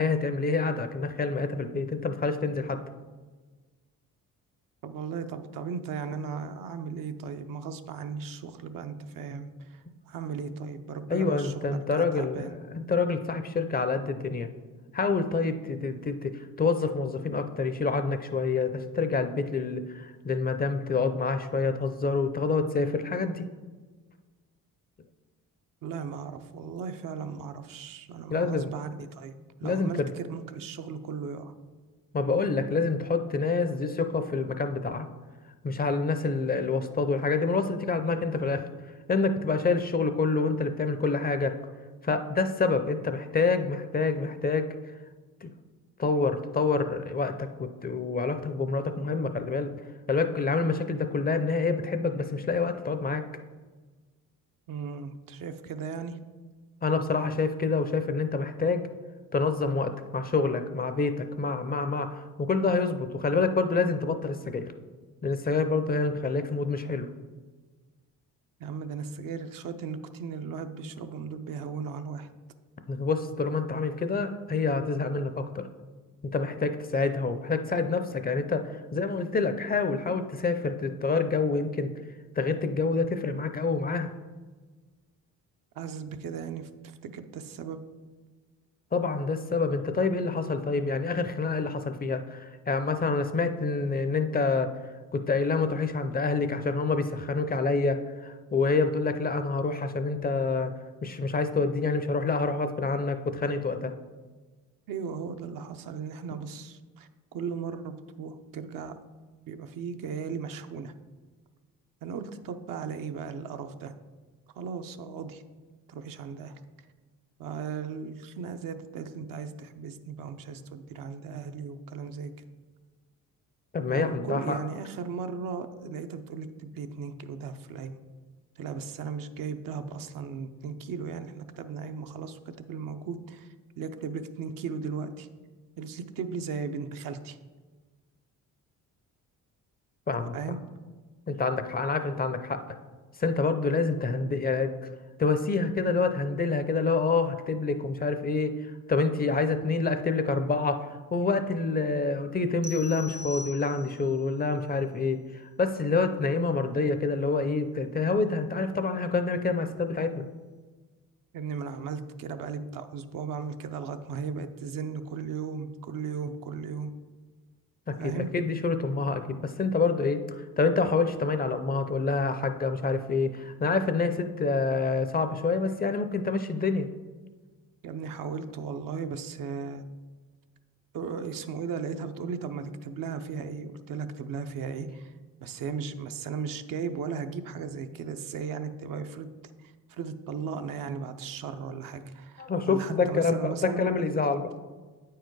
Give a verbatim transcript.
هي هتعمل ايه؟ هي قاعده كأنها خيال مآتة في البيت، انت ما بتخليش تنزل حتى. طب والله، طب طب انت يعني انا اعمل ايه طيب؟ ما غصب عني الشغل بقى، انت فاهم. اعمل ايه طيب؟ ربنا ما ايوه، انت الشغلة انت بتاع راجل، تعبان. انت راجل صاحب شركه على قد الدنيا. حاول طيب ت- ت- ت- ت- توظف موظفين اكتر يشيلوا عنك شويه عشان ترجع البيت لل... للمدام، تقعد معاها شويه تهزروا وتاخدها وتسافر الحاجات دي. لا ما اعرف والله، فعلا ما اعرفش انا، ما غصب لازم عني. طيب لو لازم عملت كده تر... ممكن الشغل كله يقع. ما بقول لك لازم تحط ناس دي ثقة في المكان بتاعها، مش على الناس ال- الواسطات والحاجات دي. ما الواسطة تيجي على دماغك انت في الاخر، انك تبقى شايل الشغل كله وانت اللي بتعمل كل حاجة. فده السبب، انت محتاج محتاج محتاج تطور تطور وقتك وت... وعلاقتك بمراتك مهمة. خلي بالك، خلي بالك اللي عامل المشاكل ده كلها انها هي بتحبك بس مش لاقي وقت تقعد معاك. امم انت شايف كده يعني؟ انا بصراحه شايف كده، وشايف ان انت محتاج تنظم وقتك مع شغلك مع بيتك مع مع مع وكل ده هيظبط. وخلي بالك برضو لازم تبطل السجاير، لان السجاير برضو هي اللي مخليك في مود مش حلو. يا عم ده انا السجاير شوية النيكوتين اللي الواحد بيشربهم دول بيهونوا عن واحد. بص، طالما انت عامل كده هي هتزهق منك اكتر. انت محتاج تساعدها ومحتاج تساعد نفسك. يعني انت زي ما قلت لك، حاول حاول تسافر تغير جو، يمكن تغيير الجو ده تفرق معاك قوي معاها. حاسس بكده يعني؟ تفتكر ده السبب؟ طبعا ده السبب. انت طيب ايه اللي حصل؟ طيب يعني اخر خناقه ايه اللي حصل فيها؟ يعني مثلا انا سمعت ان, ان انت كنت قايلها ما تروحيش عند اهلك عشان هما بيسخنوك عليا، وهي بتقول لك لا انا هروح عشان انت مش مش عايز توديني، يعني مش هروح، لا هروح غصب عنك، واتخانقت وقتها. ايوه هو ده اللي حصل، ان احنا بص، كل مرة بتروح وترجع بيبقى فيه جيالي مشحونة. انا قلت طب بقى على ايه بقى القرف ده؟ خلاص اقعدي، متروحيش عند اهلك. فالخناقة زادت، قالت لي انت عايز تحبسني بقى ومش عايز توديني عند اهلي وكلام زي كده. طب ما هي عندها وكل يعني حق. اخر مرة لقيتها بتقول لي اكتب لي اتنين كيلو دهب في القايمة. قلت لها بس انا مش جايب دهب اصلا اتنين كيلو، يعني احنا كتبنا قايمة خلاص وكاتب الموجود. اللي اكتب لك اتنين كيلو دلوقتي؟ قالت لي اكتب لي زي بنت خالتي. فاهمك فاهم. فاهم؟ انت عندك حق، انا عارف انت عندك حق. بس انت برضو لازم تهندل، يعني تواسيها كده، اللي هو تهندلها كده، اللي هو اه هكتب لك ومش عارف ايه. طب انت عايزه اتنين؟ لا اكتب لك اربعه. ووقت ال تيجي تمضي يقول لها مش فاضي، يقول لها عندي شغل، يقول لها مش عارف ايه. بس اللي هو تنيمها مرضيه كده، اللي هو ايه ت- تهودها. انت عارف طبعا احنا كنا بنعمل كده مع الستات بتاعتنا. يا ابني ما انا عملت كده بقالي بتاع اسبوع بعمل كده، لغايه ما هي بقت تزن كل يوم كل يوم كل يوم. اكيد اكيد، دي فاهم. شغلة امها اكيد. بس انت برضو ايه، طب انت ما حاولتش تميل على امها تقول لها يا حاجه مش عارف ايه؟ انا عارف ان هي ست آه، صعب شويه، بس يعني ممكن تمشي الدنيا. يا ابني حاولت والله، بس آه، اسمه ايه ده، لقيتها بتقول لي طب ما تكتب لها فيها ايه؟ قلت لها اكتب لها فيها ايه؟ بس هي مش، بس انا مش جايب ولا هجيب حاجه زي كده. ازاي يعني تبقى افرض، افرض اتطلقنا يعني بعد الشر ولا حاجه؟ انا ولا شفت ده حتى الكلام مثلا بقى، ده الكلام مثلا اللي يزعل بقى.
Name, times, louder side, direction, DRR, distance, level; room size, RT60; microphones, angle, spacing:
voice 1, 0.0-2.8 11.1-14.5 14.9-23.5 28.3-28.7 29.6-30.1 32.1-35.1 35.6-38.6 39.1-41.5 42.0-44.7 45.4-45.5 46.0-49.7 50.1-53.2 56.8-58.8 59.3-64.7 65.2-67.1 72.9-75.7 76.2-81.9 82.4-84.1 88.9-94.7 95.1-100.7 101.0-103.9 123.7-124.6 140.1-140.3 141.3-142.6 143.2-144.7 145.2-148.5 148.9-160.3 167.9-176.9 192.4-194.5, left 4 dB, 25° left, 9 dB, 0.5 m, -27 dB
voice 2, 4.8-12.5 25.8-29.3 29.6-31.5 54.7-56.2 68.6-72.3 85.8-87.8 104.9-109.0 109.5-110.9 112.0-113.9 114.6-115.4 115.9-116.6 117.4-122.4 123.9-128.0 128.6-133.5 133.8-135.3 135.8-137.4 140.3-140.6 161.3-166.9 168.0-168.3 177.8-179.8 180.9-185.1 185.4-189.3 189.6-194.1, right 6 dB, 70° right, 8 dB, 0.7 m, -36 dB
sound 1, 152.6-154.2, left 3 dB, 25° right, 0.5 m, -41 dB
8.5 x 4.7 x 4.6 m, 1.4 s
cardioid pair, 95°, 35 cm